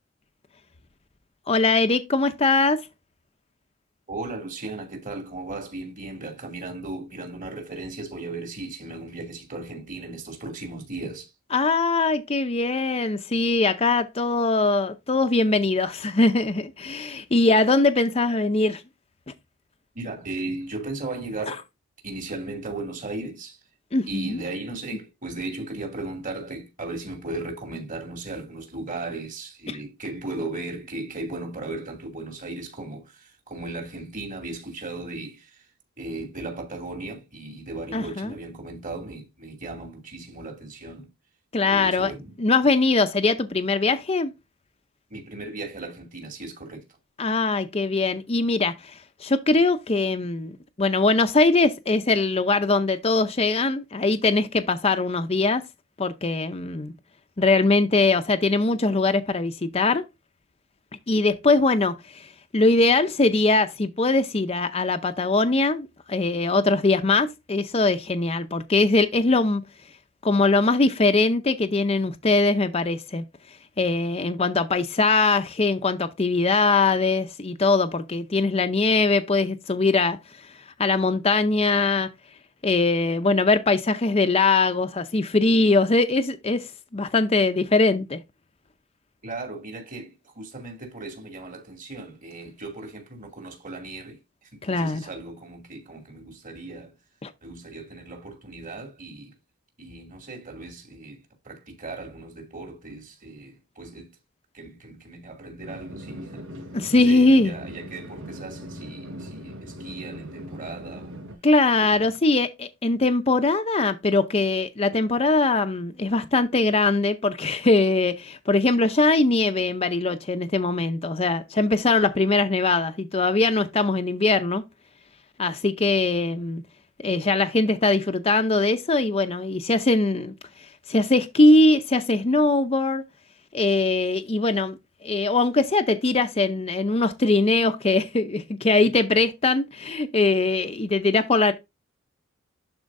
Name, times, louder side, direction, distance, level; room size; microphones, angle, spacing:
voice 1, 1.5-2.8 11.5-18.8 23.9-24.4 29.7-29.8 37.9-38.3 41.5-42.1 42.4-44.3 47.2-55.6 56.0-56.9 57.4-60.0 61.1-69.6 70.2-73.2 73.8-80.2 80.4-80.5 80.8-82.1 82.6-88.2 94.6-95.0 97.2-97.3 106.7-107.5 111.4-124.6 125.4-126.6 127.0-133.0 133.5-141.5, left 3 dB, 30° left, 0.6 m, -21 dB
voice 2, 4.1-11.3 19.9-21.6 22.0-23.6 24.1-41.1 41.6-42.4 45.1-46.9 89.2-96.9 97.4-99.4 99.8-104.2 104.5-111.2 111.7-112.2, right 2 dB, 40° right, 2.5 m, -36 dB
sound 1, 105.6-111.4, equal, 75° right, 3.8 m, -40 dB
11.5 x 4.4 x 2.5 m
head